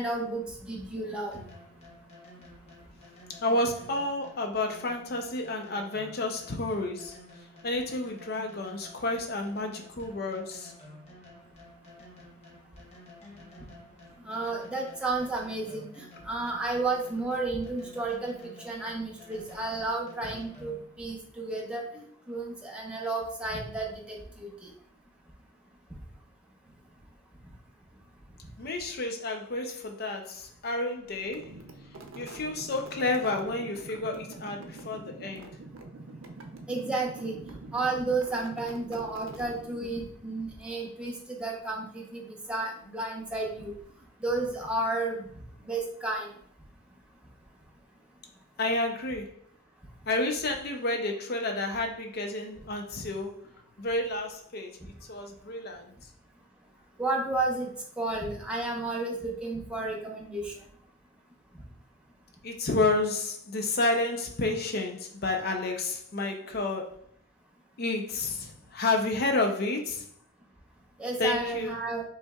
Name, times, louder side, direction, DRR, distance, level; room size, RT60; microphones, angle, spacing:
voice 1, 0.0-1.4 14.2-24.7 36.7-37.3 37.7-43.7 44.2-45.3 45.6-46.3 57.0-57.7 58.0-60.5 71.0-72.0, right 2 dB, 5° right, -2 dB, 0.9 m, -32 dB
sound 1, 1.3-21.0, left 1 dB, 30° left, 1.0 m, -52 dB
voice 2, 3.4-7.2 7.6-10.7 28.6-31.5 32.1-35.5 48.6-49.3 50.1-53.3 53.8-54.7 55.1-55.9 62.4-67.0 67.8-70.1 71.2-71.8, left 2 dB, 50° left, 4 dB, 0.6 m, -30 dB
sound 2, 31.2-40.2, right 2 dB, 80° right, 0.6 m, -45 dB
5.4 x 3.3 x 2.4 m, 0.63 s
head